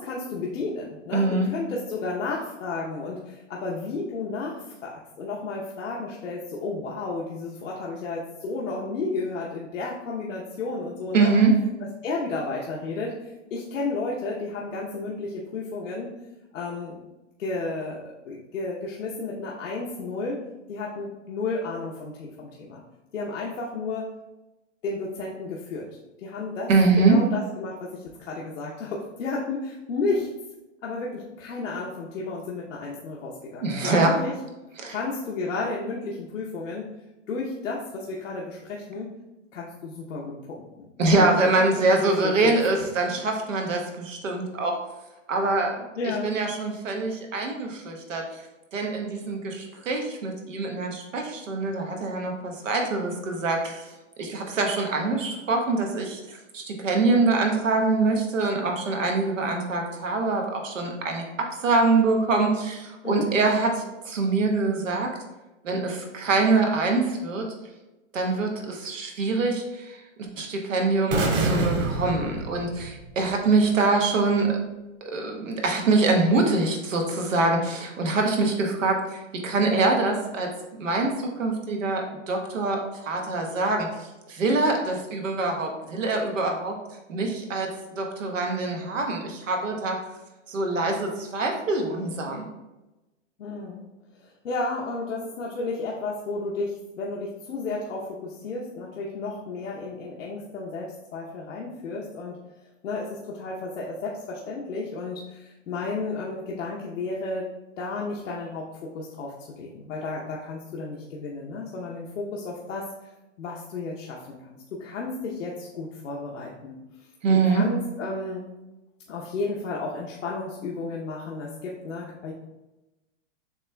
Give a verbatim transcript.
kannst du bedienen, ne? Du Mhm. könntest sogar nachfragen und aber wie du nachfragst und noch mal Fragen stellst, so: „Oh wow, dieses Wort habe ich ja jetzt so noch nie gehört in der Kombination“ und so, ne? Mhm. Dass er wieder weiterredet. Ich kenne Leute, die haben ganze mündliche Prüfungen, ähm, ge ge geschmissen mit 'ner eins null. Die hatten null Ahnung vom The vom Thema. Die haben einfach nur den Dozenten geführt. Die haben das genau Mhm. das gemacht, was ich jetzt grade gesagt habe. Die hatten nichts, aber wirklich keine Ahnung vom Thema und sind mit 'ner eins null rausgegangen. Ja. Eigentlich kannst du gerade in mündlichen Prüfungen durch das, was wir grade besprechen kannst du super gut punkten. Ja, wenn Wirklich man sehr wie so 'n souverän Profi. ist, dann schafft man das bestimmt auch. Aber ich Ja. bin ja schon völlig eingeschüchtert, denn in diesem Gespräch mit ihm in der Sprechstunde, da hat er ja noch was Weiteres gesagt. Ich habe es ja schon angesprochen, dass ich Stipendien beantragen möchte und auch schon einige beantragt habe, habe auch schon einige Absagen bekommen. Und Mhm. er hat zu mir gesagt: „Wenn es keine eins wird, dann wird es schwierig, 'n Stipendium zu bekommen.“ Und er hat mich da schon ähm, er hat mich ermutigt sozusagen. Und habe ich mich gefragt: „Wie kann er das als mein zukünftiger Doktorvater sagen? Will er das überhaupt? Will er überhaupt mich als Doktorandin haben?“ Ich habe da so leise Zweifel langsam. Mhm. Ja, und das ist natürlich etwas, wo du dich wenn du dich zu sehr drauf fokussierst, natürlich noch mehr in in Ängste und Selbstzweifel reinführst und, ne, es ist total verse selbstverständlich und mein, ähm, Gedanke wäre, da nicht deinen Hauptfokus drauf zu legen, weil da da kannst du dann nicht gewinnen, ne? Sondern den Fokus auf das, was du jetzt schaffen kannst. Du kannst dich jetzt gut vorbereiten. Du kannst, Mhm. ähm, auf jeden Fall auch Entspannungsübungen machen. Es gibt, ne, bei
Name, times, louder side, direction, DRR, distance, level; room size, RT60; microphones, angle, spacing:
voice 1, 0.0-4.9 5.2-11.4 12.0-16.1 16.5-17.0 17.4-18.0 18.2-20.4 20.7-22.8 23.1-24.1 24.8-25.8 26.2-26.7 27.0-30.3 30.8-34.3 34.9-36.9 37.3-39.1 39.5-42.5 46.0-46.3 63.0-63.3 79.6-79.9 93.4-93.8 94.2-102.4 102.8-107.5 107.8-113.1 113.4-116.8 117.3-118.5 119.1-122.3, left 3 dB, 90° left, -3 dB, 0.8 m, -32 dB
voice 2, 1.1-1.5 11.1-11.5 26.7-27.2 33.6-34.1 34.8-35.0 41.0-44.8 45.3-45.9 46.2-48.4 48.7-53.8 54.2-65.1 65.6-67.5 68.1-74.6 75.0-86.8 87.1-90.0 90.5-92.5 117.2-117.6, right 3 dB, 85° right, 2 dB, 1.1 m, -24 dB
sound 1, 71.1-73.2, right 3 dB, 45° right, 1.4 m, -26 dB
7.0 x 3.0 x 2.2 m, 1.0 s
hypercardioid pair, 140°, 37 cm